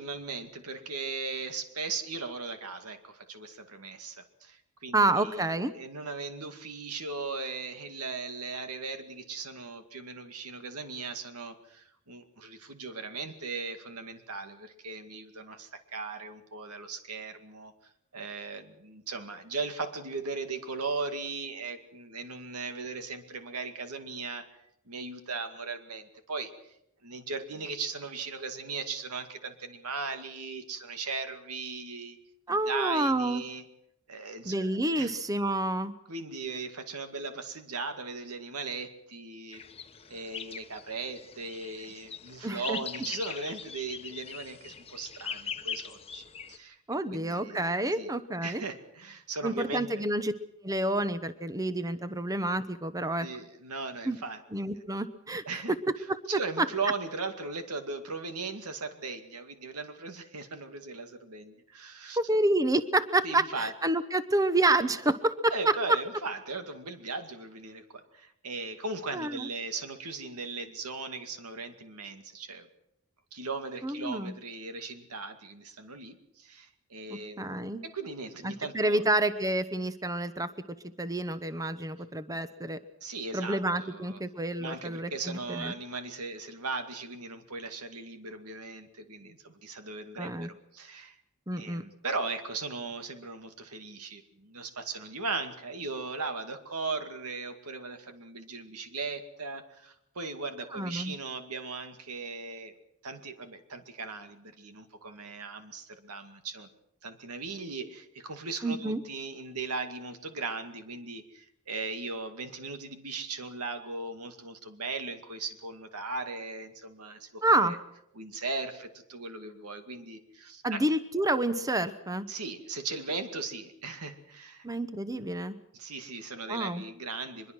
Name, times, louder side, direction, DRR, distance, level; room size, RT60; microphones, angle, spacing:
voice 1, 0.0-17.7 18.1-24.5 24.9-26.8 27.0-32.2 32.5-33.6 34.1-35.1 36.1-39.6 40.1-46.8 47.1-48.1 48.4-50.1 53.2-54.4 55.5-55.7 56.3-62.2 63.2-63.7 65.5-72.7 73.3-79.0 83.0-84.2 84.6-91.2 91.5-102.7 103.0-106.7 107.0-117.8 118.1-120.8 122.3-124.7 125.7-127.5, right 4 dB, 85° right, 7 dB, 2.2 m, -38 dB
voice 2, 4.9-5.7 32.5-33.4 34.5-35.9 42.4-42.8 46.9-48.6 49.4-50.3 50.6-53.3 54.1-54.2 54.5-55.4 56.1-56.2 56.6-56.7 62.2-66.0 69.1-69.5 73.8-74.3 77.4-77.8 78.4-80.5 81.0-82.8 83.3-85.7 90.2-90.5 91.5-91.8 100.7-101.1 108.6-109.0 117.4-117.7 120.6-122.3 124.6-125.6 126.5-126.8, right 2 dB, 15° right, 12 dB, 0.9 m, -28 dB
sound 1, 39.5-46.6, left 7 dB, 25° left, 1.1 m, -41 dB
23.5 x 22.0 x 6.2 m, 0.79 s
head